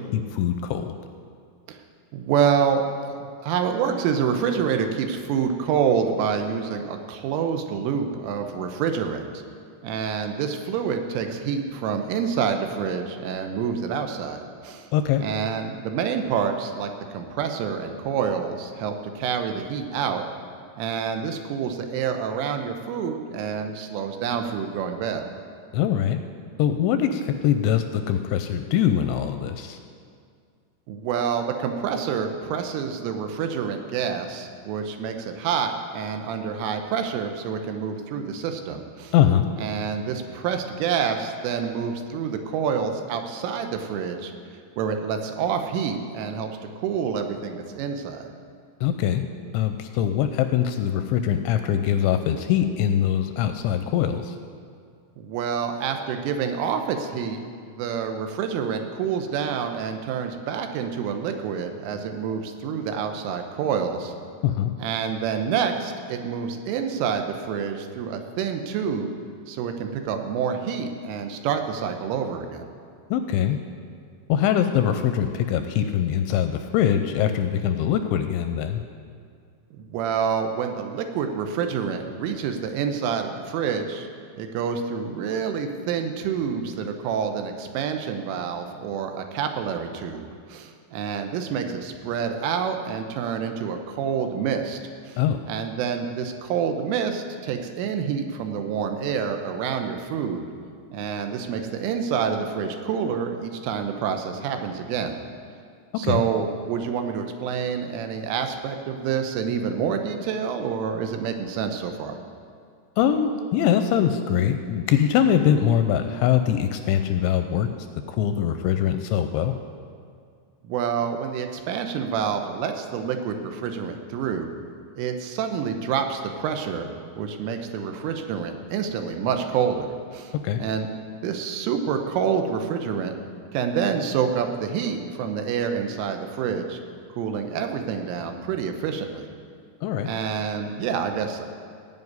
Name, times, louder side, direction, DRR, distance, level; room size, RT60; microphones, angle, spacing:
voice 1, 0.1-1.0 14.9-15.2 25.7-26.2 26.6-29.8 39.1-39.5 48.8-49.2 49.5-54.4 64.4-64.7 73.1-73.6 74.3-78.8 95.2-95.4 106.0-106.2 113.0-117.7 118.1-119.5 130.4-130.6 139.8-140.1, left 9 dB, 85° left, 8 dB, 2.7 m, -22 dB
voice 2, 2.1-2.9 3.2-9.4 9.8-14.9 15.2-20.2 20.8-25.3 30.9-39.1 39.6-44.3 44.8-46.5 46.8-48.3 55.2-57.4 57.8-64.1 64.8-69.2 69.5-72.7 79.7-84.1 84.4-94.8 95.1-95.2 95.5-100.5 100.9-105.2 106.0-112.2 120.7-124.5 125.0-126.9 127.2-130.9 131.2-133.2 133.5-136.8 137.1-139.3 140.1-141.5, right 7 dB, 85° right, 6 dB, 3.5 m, -27 dB
16.0 x 5.4 x 9.5 m, 2.2 s
omnidirectional pair, 5.6 m